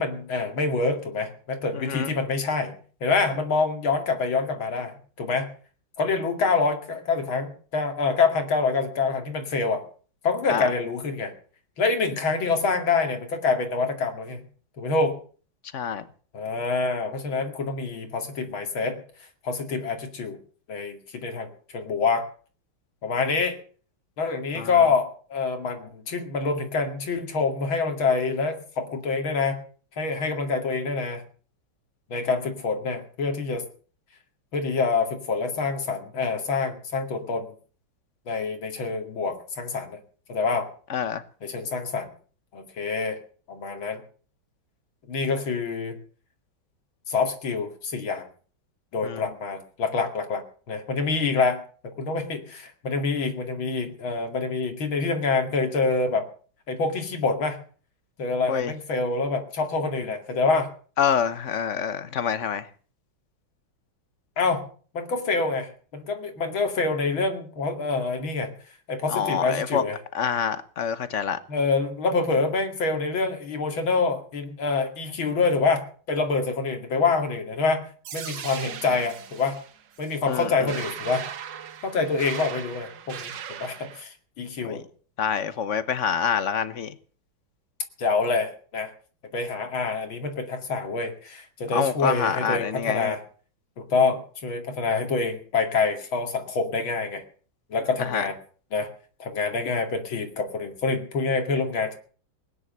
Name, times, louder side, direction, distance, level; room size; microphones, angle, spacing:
voice 1, 0.0-5.5 6.0-9.8 10.2-11.3 11.8-14.4 14.8-15.2 16.3-19.0 19.4-20.4 20.7-22.3 23.0-23.6 24.2-29.6 30.0-31.2 32.1-33.7 34.5-37.5 38.3-40.0 40.3-40.7 41.4-42.1 42.5-43.2 43.5-44.0 45.1-46.0 47.1-48.3 48.9-56.3 56.7-57.6 58.2-60.7 64.4-64.6 64.9-68.5 68.9-70.0 71.5-79.6 80.0-81.2 81.8-84.8 88.0-88.9 89.3-93.2 93.8-97.2 97.7-98.4 98.7-98.9 99.2-102.0, left 4 dB, 85° left, 3.1 m, -26 dB
voice 2, 1.7-2.1 10.5-10.7 15.7-16.0 24.5-24.7 40.9-41.2 49.0-49.3 58.5-58.7 61.0-62.7 69.1-69.8 70.1-71.4 80.3-80.7 84.6-84.8 85.2-86.9 91.7-93.1 98.0-98.3, left 7 dB, 45° left, 1.2 m, -26 dB
sound 1, 78.0-84.0, right 8 dB, 65° right, 1.7 m, -38 dB
19.0 x 9.9 x 6.7 m
omnidirectional pair, 2.2 m